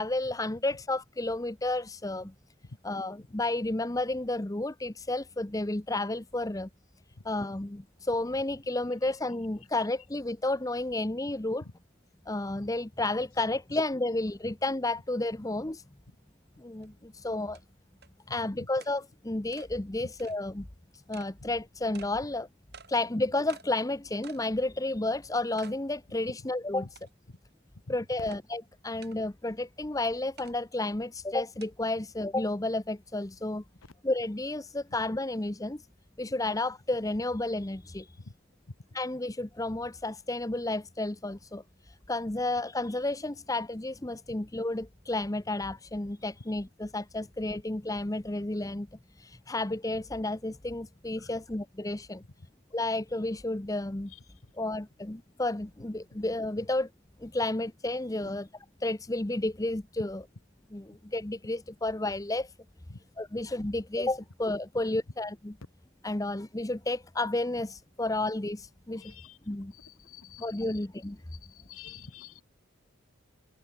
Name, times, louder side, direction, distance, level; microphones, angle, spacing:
voice 1, 0.0-2.3 2.8-6.7 7.2-11.6 12.3-15.8 16.6-17.6 18.3-20.7 20.9-22.5 22.9-27.0 27.9-33.6 34.0-35.8 36.2-38.1 38.9-48.9 49.2-52.2 52.7-54.1 54.6-56.9 57.2-58.5 58.8-60.2 60.7-62.5 63.2-65.6 66.0-69.1 69.5-69.7 70.4-71.2, left 2 dB, 15° left, 0.8 m, -32 dB
sound 1, 16.8-16.9 17.5-17.6 18.0-18.1 18.8-18.9 19.5-19.7 20.2-20.4 21.1-21.3 21.9-22.1 22.7-22.9 23.5-23.7 24.2-24.5 24.9-25.0 25.6-25.8 26.2-26.3 27.0-27.3 28.3-28.4 29.0-29.2 30.4-30.5 31.6-31.7, right 5 dB, 50° right, 6.7 m, -49 dB
voice 2, 54.1-54.4 58.2-58.4 62.9-63.0 69.0-69.4 69.7-70.8 71.3-72.4, left 6 dB, 80° left, 1.3 m, -49 dB
head